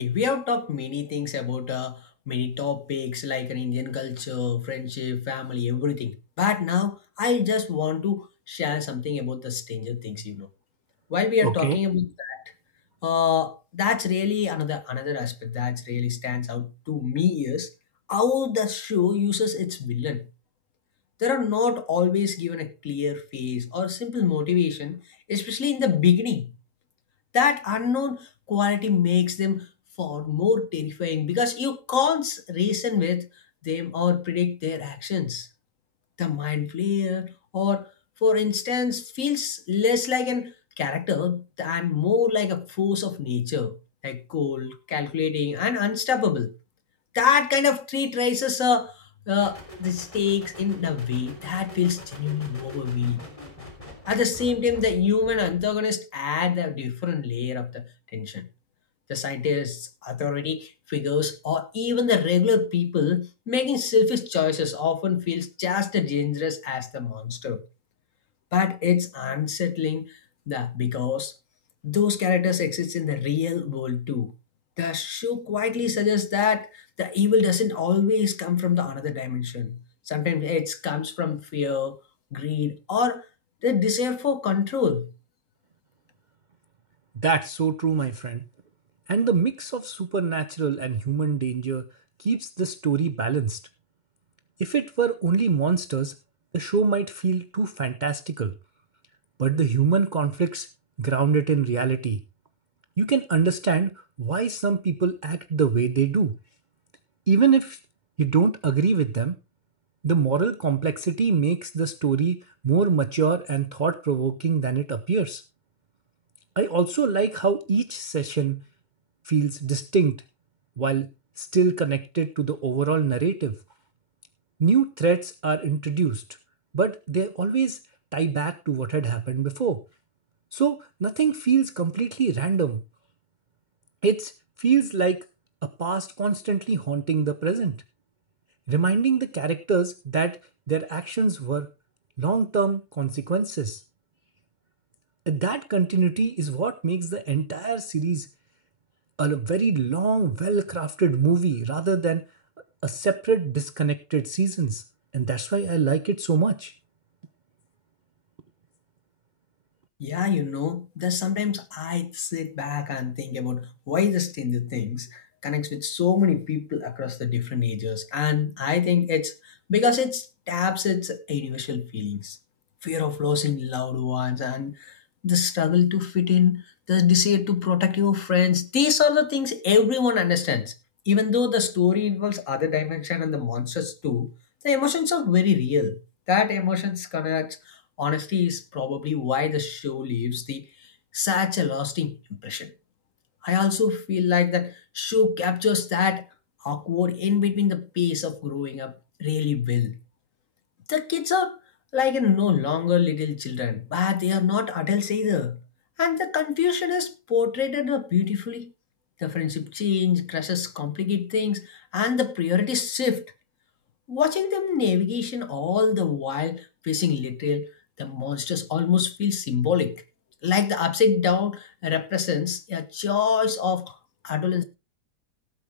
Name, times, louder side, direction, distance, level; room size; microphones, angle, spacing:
voice 1, 0.0-10.5 11.1-12.4 13.0-17.7 18.1-20.3 21.2-25.0 25.3-26.5 27.3-29.7 30.0-33.3 33.6-35.5 36.2-37.9 38.2-43.8 44.0-46.5 47.1-48.9 49.3-53.2 54.1-58.5 59.1-67.6 68.5-70.2 70.5-71.3 71.8-74.3 74.8-82.0 82.3-83.2 83.6-85.1 160.0-172.4 172.8-175.0 175.2-180.7 181.1-184.3 184.6-186.0 186.3-190.6 191.1-192.7 193.4-196.3 196.6-198.9 199.2-200.0 200.9-201.6 201.9-205.6 206.0-208.7 209.2-213.3 214.1-217.7 218.0-220.0 220.4-223.9 224.2-224.6, left 7 dB, 55° left, 1.2 m, -25 dB
voice 2, 11.4-11.8 87.1-88.5 89.1-91.9 92.2-93.6 94.6-96.1 96.5-98.5 99.4-100.7 101.0-102.2 103.0-106.3 107.3-107.8 108.2-109.3 110.0-115.4 116.6-118.6 119.2-120.2 120.8-121.1 121.4-123.5 124.6-126.2 126.7-127.8 128.1-129.8 130.5-132.8 134.0-134.3 134.6-135.2 135.6-137.8 138.7-140.4 140.7-141.7 142.2-143.8 145.3-148.3 149.2-152.2 152.8-154.8 155.1-156.7, right 5 dB, 50° right, 0.5 m, -24 dB
sound 1, 49.4-55.7, left 1 dB, 20° left, 3.9 m, -43 dB
17.5 x 7.8 x 3.6 m
omnidirectional pair, 1.8 m